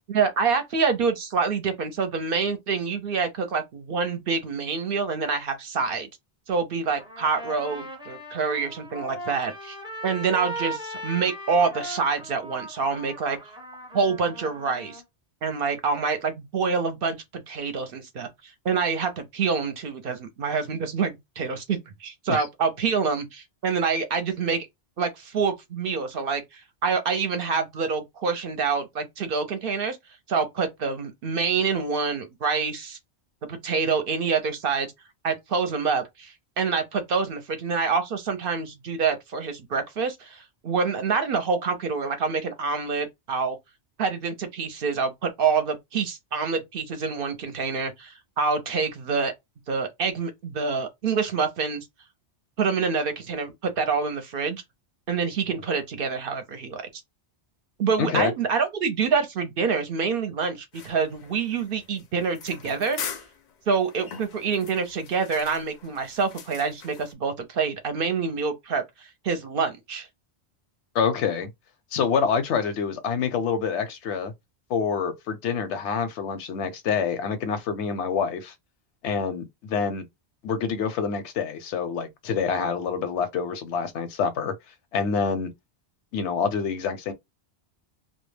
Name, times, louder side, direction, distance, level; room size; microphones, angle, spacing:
voice 1, 0.1-6.1 6.5-9.8 10.0-13.5 13.9-15.0 15.4-24.7 25.0-30.0 30.3-33.0 33.5-34.9 35.2-43.6 44.0-49.3 49.7-51.9 52.6-54.6 55.1-56.8 57.8-63.0 63.7-70.1, right 5 dB, 60° right, 0.7 m, -26 dB
Trumpet, 7.0-15.0, right 1 dB, 5° right, 0.6 m, -38 dB
voice 2, 58.0-58.3 70.9-71.5 71.9-74.3 74.7-78.5 79.0-80.0 80.4-84.6 84.9-85.5 86.1-87.1, left 6 dB, 85° left, 0.9 m, -26 dB
sound 1, 60.7-67.1, left 6 dB, 60° left, 0.5 m, -42 dB
2.2 x 2.2 x 3.1 m
omnidirectional pair, 1.2 m